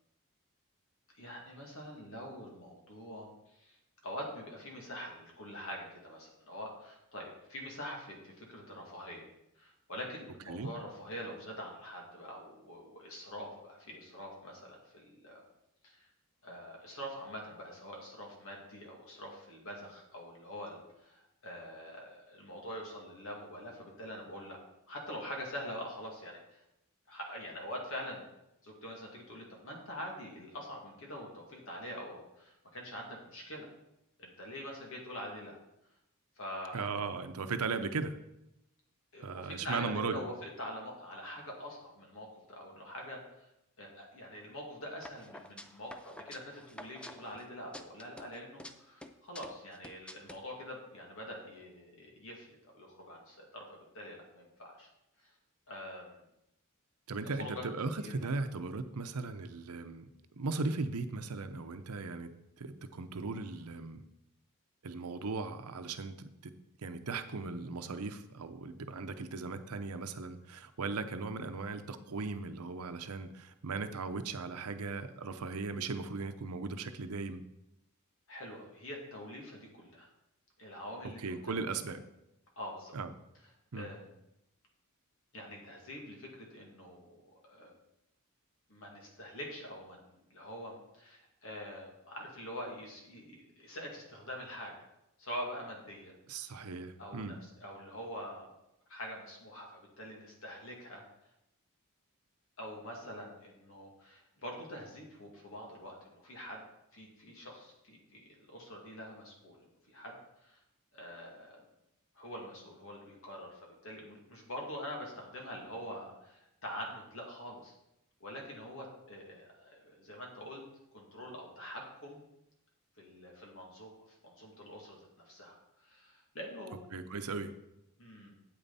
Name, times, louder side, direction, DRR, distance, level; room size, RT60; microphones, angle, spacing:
voice 1, 1.2-3.3 3.6-3.8 4.0-9.2 9.6-15.4 15.8-16.1 16.4-24.6 24.9-26.6 27.1-28.2 28.6-33.7 34.2-35.6 36.4-36.9 39.1-43.5 43.8-54.9 55.2-55.3 55.7-56.2 57.2-57.6 58.0-58.1 78.3-80.1 80.6-81.6 82.6-83.0 83.7-84.1 85.3-87.7 88.7-94.9 95.2-96.2 96.4-96.6 97.0-97.3 97.6-98.5 98.9-101.0 102.6-106.6 106.9-109.6 109.9-110.6 110.9-111.6 112.1-117.7 118.2-120.6 120.9-122.2 123.0-126.8 128.0-128.3, equal, 65° left, 0 dB, 2.4 m, -45 dB
voice 2, 36.7-38.2 39.2-40.2 57.1-62.3 62.6-64.0 64.8-66.5 66.8-77.4 81.0-82.0 82.9-83.1 83.7-83.9 96.3-97.4 126.9-127.5, right 4 dB, 85° right, 9 dB, 0.7 m, -38 dB
sound 1, 45.0-47.4 47.7-48.7 49.0-50.4, left 1 dB, 5° left, 0.4 m, -48 dB
8.9 x 8.4 x 4.2 m, 0.85 s
head